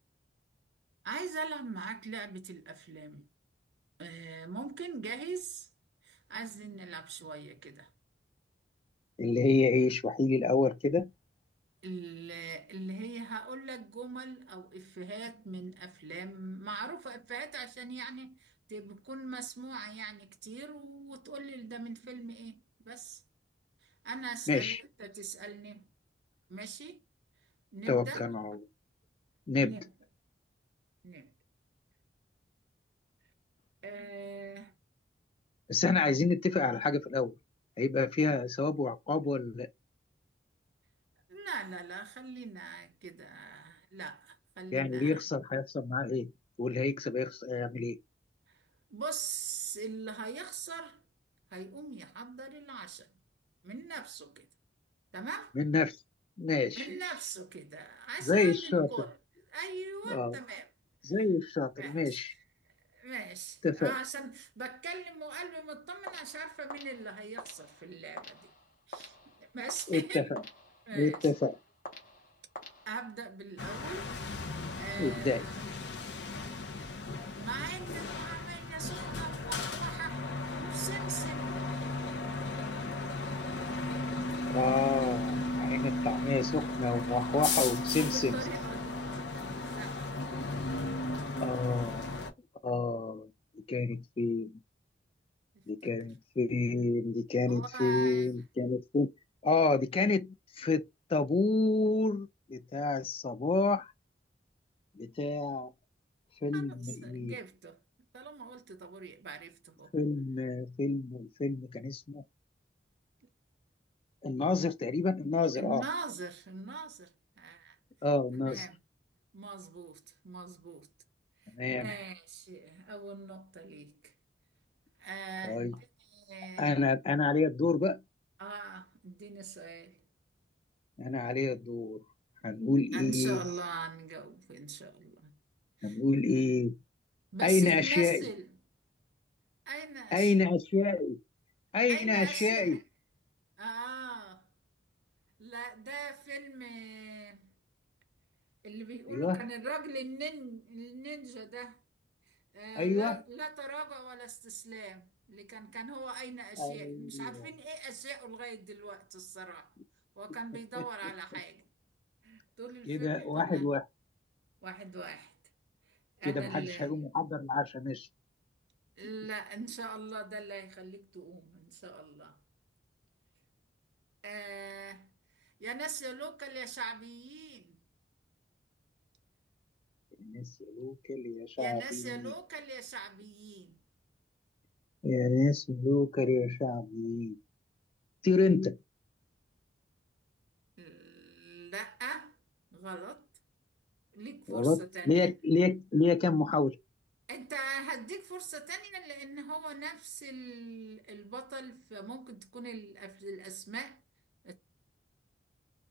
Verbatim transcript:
عايزة ألعب معاك لعبة الأفلام. آه، ممكن جاهز. عايزين نلعب شوية كده. اللي هي ايه؟ اشرحي لي الاول كده. ال- اللي هي هقول لك جمل أو إفيهات من أفلام معروفة، إفيهات عشان يعني تكون مسموعة يعني كتير، وتقول لي ده من فيلم إيه بس. أنا أسأل ماشي. وأنت تسألني. ماشي. نبدأ. توكلنا على الله. نبدأ. نبدأ. نبدأ. آه. بس احنا عايزين نتفق على حاجة في الاول. هيبقى فيها ثواب وعقاب ولا لا؟ لا لا لا، خلينا كده. لا. يعني اللي خلينا. يخسر هيحصل معاه ايه؟ واللي هيكسب هيخسر هيعمل ايه؟ بص، اللي هيخسر هيقوم يحضر العشاء من نفسه كده. تمام. من نفسه. من ماشي. نفسه كده زي عشان الشاطر. الكل. ايوه، اه. تمام. زي الشاطر، ماشي. ماشي. ماشي، اتفق. عشان بتكلم وقلبي مطمن، عشان عارفه مين اللي هيخسر في اللعبه دي. ماشي. اتفق. ماشي. اتفق. هبدأ بالأول. آه. ابدأي. مع إن الطعمية سخنة ومفتوحة وبسمسم. اه، عين الطعمية سخنة وموحوحة وبسمسم. اه. اه، دي كانت فين؟ دي كانت فين دي هو. كانت فين دي كانت فين اه، دي كانت في الطابور بتاع الصباح بتاع فيلم خلاص ايه؟ جبته. طالما قلت طابور يبقى عرفته. فيلم فيلم الفيلم كان اسمه الناظر تقريبا. الناظر، اه. الناظر الناظر. آه. اه، الناظر. تمام. مظبوط مظبوط. تمام. ماشي، أول نقطة ليك. آه. طيب، اديني. انا انا عليا الدور بقى. آه اديني سؤال. انا عليا الدور. هنقول إن شاء ايه؟ الله هنجاوب إن شاء الله. هنقول ايه؟ بس اين اشيائي؟ تمثل. أين اين أشياء؟ اشيائي؟ اين أين أشياء؟ اشيائي؟ آه. لا، ده فيلم اللي بيقولوا كان ايوه. الراجل النين النينجا ده. آه لا ايوه. لا تراجع ولا استسلام، اللي كان كان هو أين أشياء، مش ايوه. عارفين إيه أشياءه لغاية دلوقتي الصراحة. هو كان بيدور على حاجة طول كده الفيلم واحد كلها. واحد. واحد واحد. كده أنا محدش اللي. هيقوم يحضر العشاء، ماشي. لا، إن شاء الله ده اللي هيخليك تقوم إن شاء الله. آه. يا ناس يا لوكال يا شعبيين. الناس يلوك يا يا ناس يا شعبي. لوكال يا شعبيين. يا ناس يلوك يا شعبي. طير انت. لا، غلط. ليك فرصة غلط. تانية. ليا ليا ليا كام محاولة؟ انت هديك فرصة تانية لان هو نفس ال- البطل، فممكن تكون الأف- الاسماء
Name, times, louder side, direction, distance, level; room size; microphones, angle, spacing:
voice 1, 1.0-3.2 4.0-5.7 6.0-7.9 11.8-23.2 24.0-25.9 26.5-27.0 27.7-28.3 29.6-29.8 31.0-31.3 33.8-34.7 38.2-38.4 41.3-45.2 48.9-51.0 51.5-53.1 53.6-54.5 55.1-55.5 56.7-59.2 59.5-60.7 61.8-62.2 62.9-68.5 68.9-70.3 70.9-71.2 72.9-74.1 74.7-75.6 76.2-76.3 77.4-80.2 80.6-81.7 88.0-90.6 95.5-96.1 97.5-98.3 106.5-107.8 108.1-110.0 114.6-114.7 115.5-117.8 118.3-118.8 119.3-120.9 121.8-124.1 125.0-126.8 128.4-130.0 132.9-135.4 135.8-136.0 137.3-138.6 139.7-140.3 141.9-142.8 143.6-144.5 145.4-147.5 148.6-151.8 152.5-159.7 160.2-161.6 162.2-163.6 164.6-165.4 166.2-167.0 169.0-172.4 174.2-175.1 175.6-177.8 181.6-183.8 190.8-192.4 192.7-193.3 194.1-195.3 197.3-204.0 204.4-204.5, right 5 dB, 70° right, 0.6 m, -42 dB
voice 2, 9.2-11.1 24.5-24.8 27.9-28.6 29.5-29.7 35.7-37.3 37.8-39.7 44.7-46.3 46.6-48.0 55.5-56.0 56.4-56.8 58.2-58.9 60.1-60.4 61.0-62.3 63.6-63.9 69.9-70.4 70.9-71.5 75.0-75.5 84.5-88.4 91.4-92.1 92.6-93.3 93.7-94.5 95.7-99.1 99.4-103.9 105.0-105.7 106.4-107.4 109.9-112.2 114.2-115.8 118.0-118.7 121.6-121.9 125.4-125.7 126.6-128.0 131.0-132.0 132.4-133.4 135.8-136.7 137.4-138.3 140.1-141.2 141.7-142.8 149.1-149.4 152.8-153.2 156.6-157.5 160.8-160.9 162.9-163.9 166.2-168.1 180.2-182.3 185.0-187.4 188.2-188.8 194.5-196.8, left 3 dB, 35° left, 0.3 m, -29 dB
sound 1, 66.1-73.3, left 1 dB, 50° left, 0.9 m, -49 dB
sound 2, 73.6-92.3, left 2 dB, 75° left, 0.6 m, -35 dB
2.4 x 2.3 x 3.8 m
head